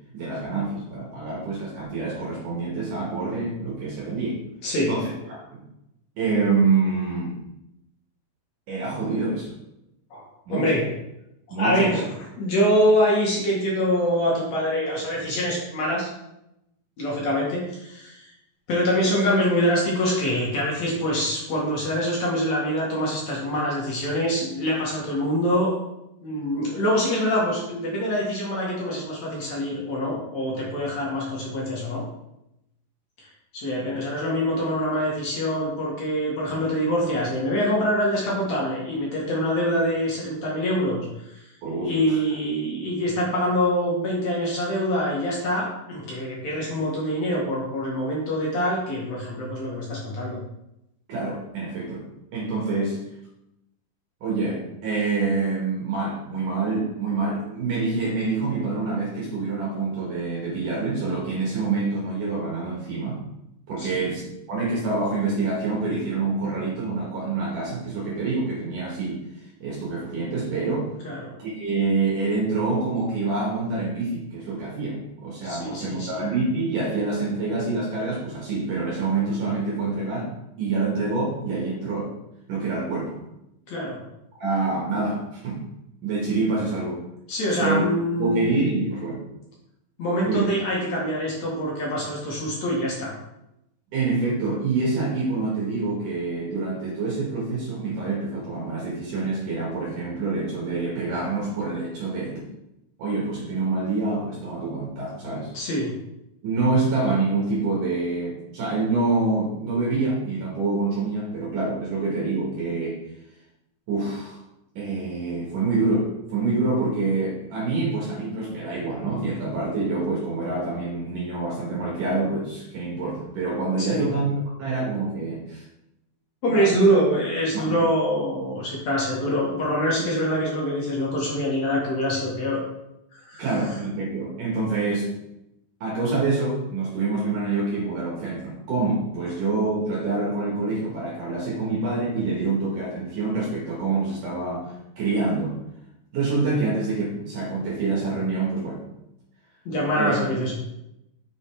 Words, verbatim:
de las ganancias para pagar pues las cantidades correspondientes acorde lo que se vendía. Sí. Entonces, claro, em, era jodido eso. Mucho, Hombre, a mucho. ver, yo ahí sí que entiendo a tu padre, o sea, decisiones malas, lógicamente, pero también son cambios muy drásticos que, que a veces, pues, cuando se dan esos cambios en la vida, tomas estas malas decisiones, le ha pasado a todo el mundo. Mm, Luego sí que es verdad, pues depende de la decisión mala que tomes, es más fácil salir o no, o te puede dejar más consecuencias o no. Eso ya depende. O sea, no es lo mismo tomar una mala decisión porque, por ejemplo, te divorcias de me voy a comprar una descapotable y meterte en una deuda de setenta mil euros Por gusto. y, y estar pagando veinte años esa deuda y ya está, que pierdes un montón de dinero por, por el momento de tal, que, por ejemplo, pues lo que me estás contando. Claro, en efecto. Entonces, oye, eh, mal, muy mal, muy mal. Me dije, me dijo mi padre una vez que estuvieron a punto de, de pillarle, solo que en ese momento no llegaba nada encima, porque Sí, se supone que estaba bajo investigación, pero hicieron un corralito en una, co- en una casa, que es lo que te digo, que tenía así estupefacientes, pero claro. que eh, él entró como que iba a montar en bici, que es lo que hacía. O sea, Sí, se sí, montaba en sí. bici y hacía las entregas y las cargas, pues así, pero en ese momento solamente fue a entregar y ya lo entregó y ahí entró lo que era el cuerpo. Claro. Ah, nada, de chiripa se salvó. Sí, o sea, Pero tuvo que ir mm, y pues bueno, muy momento bien. de hay que cambiar esto porque ha pasado esto susto y ya está. En efecto, y es aquí cuando te digo que durante todo ese proceso mi padre empezó a tomar malas decisiones, que era, por ejemplo, el hecho de pegarnos por el hecho de, oye, pues he tenido un mal día, pues toma tu guantazo, ¿sabes? Sí, No estaba ningún tipo de... O sea, él no, no bebía ni tampoco consumía, pero claro, es lo que te digo, que uf, eh, fue muy duro. Fue muy duro porque a mí, pues a mí pues me da igual, ¿no? Cierta parte, yo pues como era también un niño bastante malcriado, pues qué me importa. Pero cuando ya sí. llegaba a mi hermana era como que, Hombre, es madre, duro, es madre mía. duro, sí, va a ser duro. Por lo menos sí que es verdad que es lo que dices, no consumía ni nada que hubiera sido peor. Claro, en efecto. Entonces, a causa de eso, nos tuvimos mi hermana y yo que mudar a un centro. ¿Cómo? Pues yo traté de hablar con el colegio para que hablase con mi padre y le diera un toque de atención respecto a cómo nos estaba criando. Resulta que antes de que se aconteciera esa reunión, pues bueno, Llamar a eh, servicios.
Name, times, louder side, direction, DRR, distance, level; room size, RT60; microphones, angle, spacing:
voice 1, 0.1-4.4 4.9-5.6 6.2-7.4 8.7-9.5 10.5-10.8 11.5-12.0 41.6-42.2 51.1-52.0 52.3-53.0 54.2-63.2 63.7-64.2 64.5-69.2 69.6-70.9 71.4-80.3 80.6-82.1 82.5-83.2 84.4-85.6 86.0-87.0 87.5-87.8 88.2-89.2 90.2-90.5 93.9-102.4 103.0-105.5 106.4-113.0 113.9-114.4 114.8-125.6 126.5-126.8 127.5-127.8 133.4-135.1 135.8-145.5 146.1-148.8 149.9-150.2, right 3 dB, 60° right, -5 dB, 3.1 m, -26 dB
voice 2, 10.5-10.8 11.6-12.1 12.4-16.1 17.0-18.3 18.7-25.8 26.2-32.0 33.5-41.1 41.8-50.4 63.8-64.0 71.0-71.3 75.4-76.3 83.7-84.0 87.3-88.7 90.0-93.1 105.5-105.9 123.8-124.1 126.4-132.6 133.1-133.4 149.7-150.5, equal, 55° left, -4 dB, 2.6 m, -24 dB
6.7 x 5.5 x 4.8 m, 0.85 s
omnidirectional pair, 4.3 m